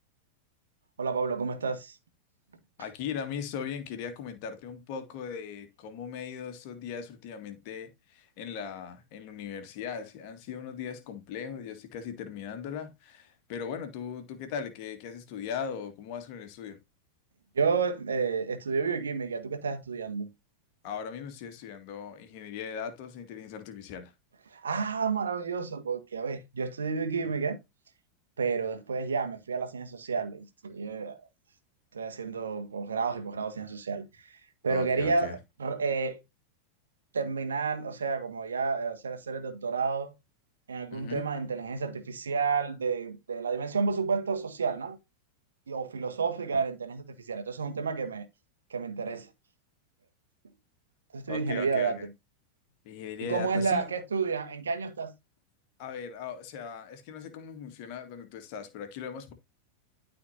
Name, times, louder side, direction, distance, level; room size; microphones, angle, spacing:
voice 1, 1.0-2.0 17.6-20.3 24.5-27.6 28.4-31.2 31.9-36.2 37.1-40.1 40.7-45.0 45.7-48.2 48.7-49.3 51.1-52.0 53.2-55.1, right 5 dB, 70° right, 1.7 m, -31 dB
voice 2, 2.8-16.8 20.8-24.1 34.7-35.4 40.9-41.3 51.3-52.1 52.8-53.9 55.8-59.3, left 7 dB, 45° left, 1.8 m, -39 dB
13.0 x 4.4 x 2.8 m
figure-of-eight pair, 90°, 0 cm